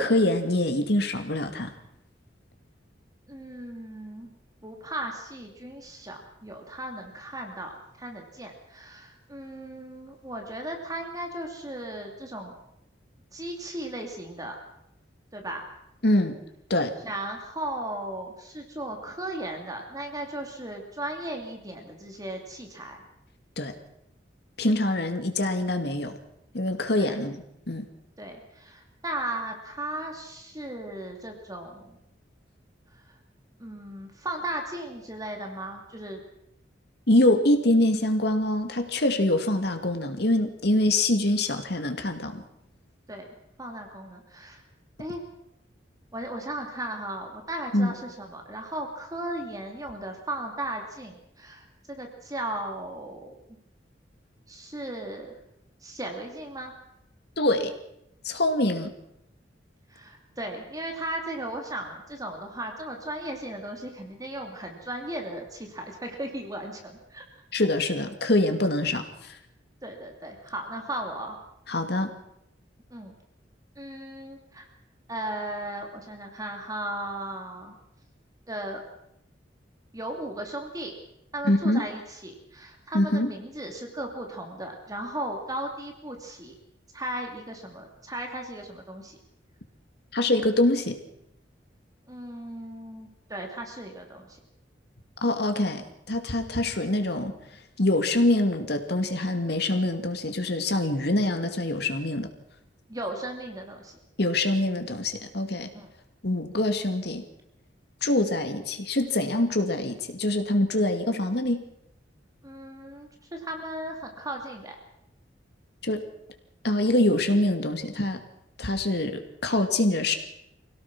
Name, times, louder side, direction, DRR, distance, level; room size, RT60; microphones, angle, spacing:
voice 1, 0.0-1.7 16.0-16.4 16.7-16.9 23.6-23.7 24.6-26.1 26.5-27.9 37.1-42.4 47.7-47.9 57.4-57.7 58.2-58.9 67.5-69.3 71.7-72.1 81.4-81.9 82.9-83.3 90.1-91.0 95.2-97.3 97.8-102.3 104.2-105.7 106.2-107.2 108.0-111.6 115.8-116.0 116.6-118.2 118.6-120.1, left 1 dB, 60° left, 7 dB, 2.4 m, -24 dB
voice 2, 3.3-4.3 4.6-7.7 8.0-12.5 13.3-14.6 15.3-15.6 17.0-23.0 27.0-27.2 28.2-32.0 32.9-33.0 33.6-36.2 43.1-43.3 43.6-44.6 45.0-45.2 46.1-53.3 54.5-55.4 55.8-56.7 59.9-67.4 69.8-71.4 72.9-73.2 73.8-74.7 75.1-77.7 78.5-78.8 79.9-80.9 81.3-86.5 86.9-89.2 92.1-94.4 102.9-104.0 105.7-105.9 112.4-114.8, right 1 dB, 20° right, 3 dB, 2.6 m, -36 dB
25.5 x 17.5 x 6.1 m, 0.81 s
head